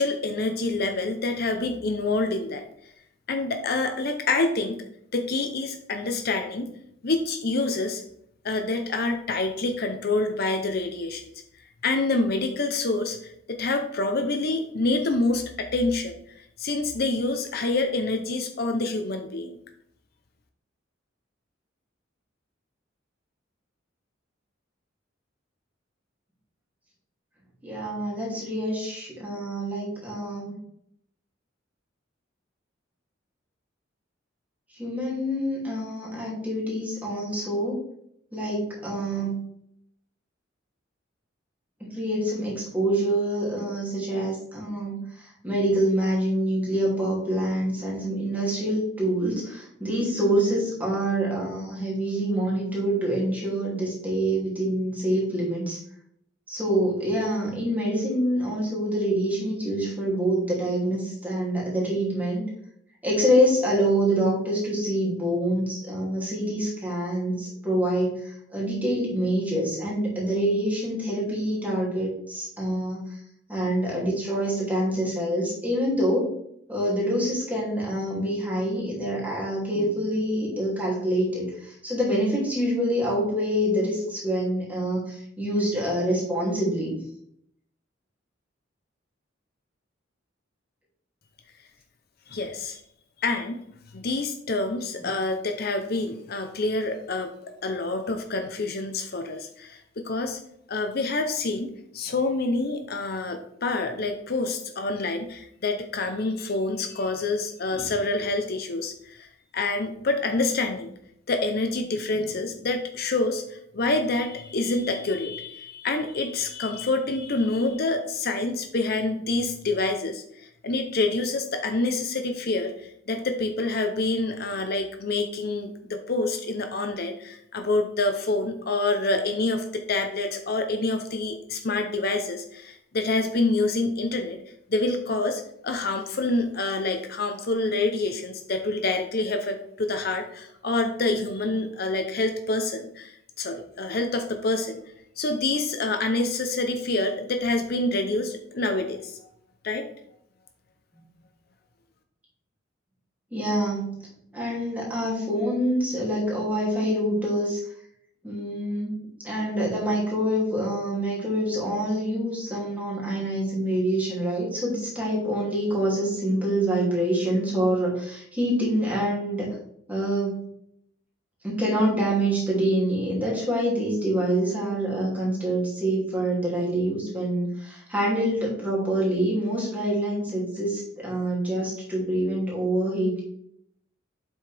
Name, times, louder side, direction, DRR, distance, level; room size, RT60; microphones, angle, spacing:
voice 1, 0.0-2.6 3.3-4.8 5.1-6.7 7.0-8.0 8.4-11.2 11.8-19.6 92.3-92.8 93.2-93.6 93.9-100.4 100.7-109.3 109.5-110.9 111.3-134.4 134.7-144.8 145.2-149.2 149.6-149.9, left 2 dB, 55° left, 6 dB, 0.7 m, -27 dB
voice 2, 27.6-30.6 34.7-37.8 38.3-39.4 41.8-55.8 56.5-62.4 63.0-73.2 73.5-76.3 76.7-87.0 107.7-107.9 112.1-112.2 153.3-154.1 154.3-157.6 158.2-169.5 169.9-170.4 171.4-183.2, right 1 dB, 10° right, -5 dB, 2.8 m, -26 dB
8.0 x 6.2 x 3.4 m, 0.72 s
head